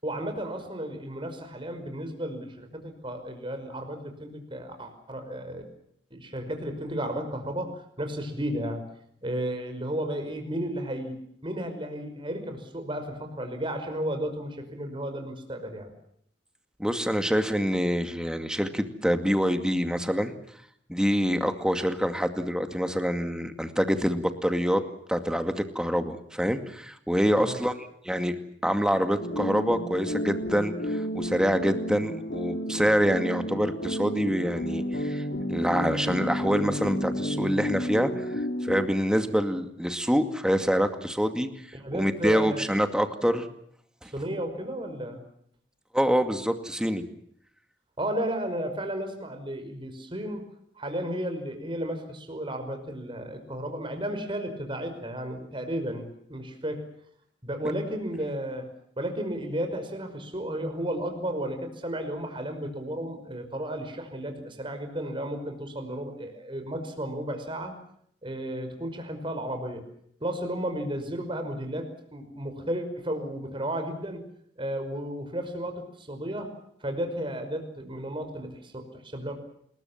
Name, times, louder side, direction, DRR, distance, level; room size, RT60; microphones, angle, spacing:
voice 1, 0.0-5.6 6.1-8.9 9.2-15.9 27.3-27.6 41.7-42.6 44.1-45.2 48.0-50.4 50.8-56.8 57.4-67.8 68.2-69.9 70.2-74.2 74.6-76.5 76.8-79.3, right 1 dB, 30° right, 6 dB, 5.5 m, -33 dB
voice 2, 16.8-20.3 20.9-24.8 25.1-27.7 28.0-28.4 28.6-38.3 38.6-41.5 41.9-43.5 44.0-44.1 45.9-47.0, equal, 5° right, 7 dB, 2.2 m, -26 dB
sound 1, 29.2-38.9, equal, 70° left, 3.0 m, -31 dB
27.5 x 21.5 x 7.3 m, 0.69 s
head